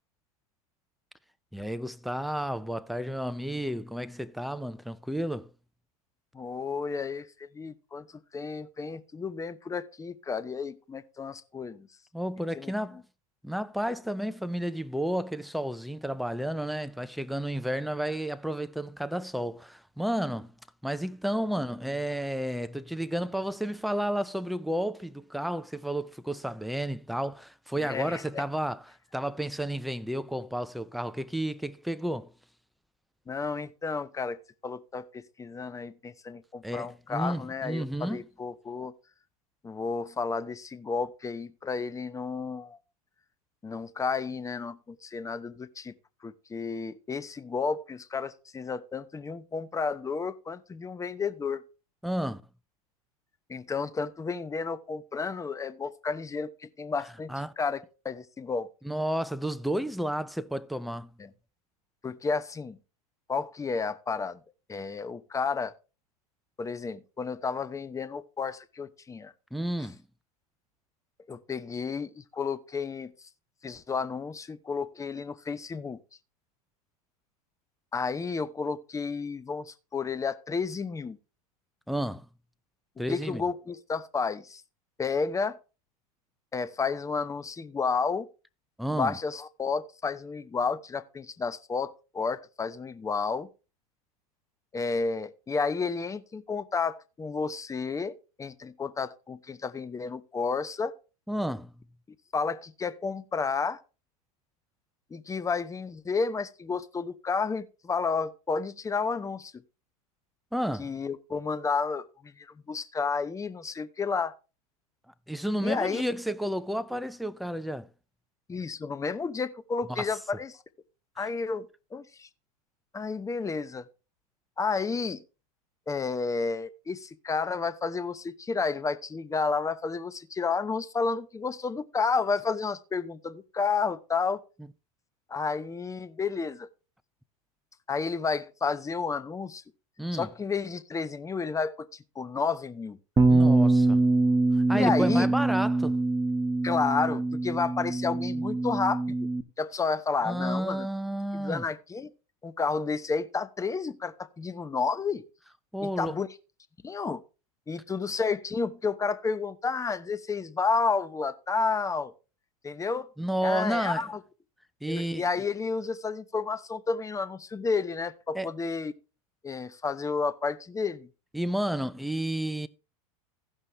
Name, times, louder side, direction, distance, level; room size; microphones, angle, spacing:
voice 1, 1.5-5.5 12.1-13.0 13.4-20.5 20.8-32.3 36.6-38.2 52.0-52.4 57.3-57.5 58.8-61.1 69.5-70.0 81.9-82.3 83.0-83.4 88.8-89.1 101.3-101.7 110.5-110.9 115.3-117.9 119.9-120.1 140.0-140.3 143.3-144.0 144.7-146.0 150.2-151.7 155.7-156.2 163.2-164.1 164.8-165.2 168.3-168.5 171.3-172.7, right 1 dB, ahead, 0.5 m, -31 dB
voice 2, 6.3-8.1 8.3-11.9 12.5-12.7 27.8-28.4 33.3-34.4 34.6-38.9 39.6-42.8 43.6-45.9 46.2-51.6 53.5-57.3 57.6-58.7 61.2-61.3 62.0-62.8 63.3-64.4 64.7-65.7 66.6-69.3 71.3-73.1 73.6-76.0 77.9-81.2 83.1-84.6 85.0-85.6 86.5-88.3 88.9-93.5 94.7-98.1 98.4-100.9 102.3-103.8 105.1-109.5 110.8-114.4 115.6-116.0 118.5-120.6 121.2-122.3 122.9-123.9 124.6-125.2 125.9-134.4 135.3-136.7 137.9-139.6 140.1-141.9 142.1-143.0 144.7-145.3 146.6-149.3 149.6-150.9 151.3-152.1 152.4-155.2 155.8-156.3 156.8-157.2 157.7-162.1 162.6-163.1 163.4-164.2 164.9-168.9 169.4-171.1, left 4 dB, 15° left, 0.9 m, -31 dB
Bass guitar, 143.2-149.4, right 2 dB, 15° right, 1.2 m, -24 dB
16.0 x 5.5 x 3.3 m
hypercardioid pair, 95°, 19 cm